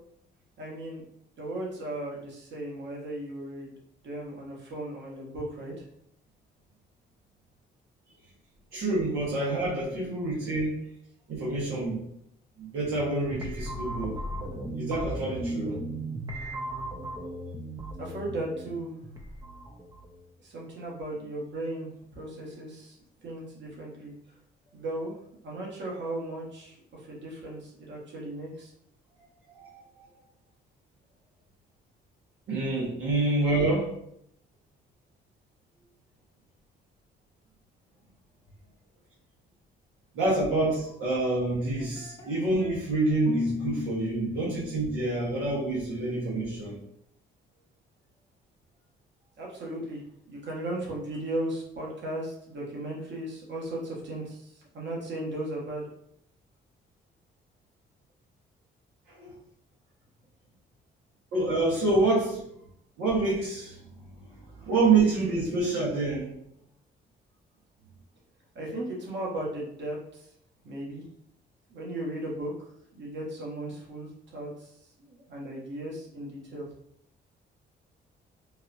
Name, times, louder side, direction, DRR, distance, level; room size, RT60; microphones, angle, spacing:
voice 1, 0.6-1.1 1.4-3.7 4.0-5.8 18.0-18.9 20.4-22.9 23.2-24.1 24.7-25.1 25.4-28.7 49.4-50.0 50.3-55.9 68.5-70.3 70.6-71.0 71.7-72.5 72.9-74.7 75.1-76.7, right 1 dB, 65° right, -4 dB, 1.5 m, -36 dB
voice 2, 8.7-10.8 11.3-12.0 12.6-14.2 14.7-15.8 29.4-30.0 32.5-34.0 40.1-46.8 59.1-59.3 61.3-62.4 63.0-63.8 64.1-64.3 64.5-66.4, right 2 dB, 90° right, -7 dB, 1.2 m, -27 dB
sound 1, 13.3-20.2, right 1 dB, 20° right, 0.5 m, -36 dB
sound 2, 41.8-42.8 43.2-46.1, left 5 dB, 20° left, 0.9 m, -38 dB
3.9 x 2.5 x 2.7 m, 0.70 s
cardioid pair, 90°, 20 cm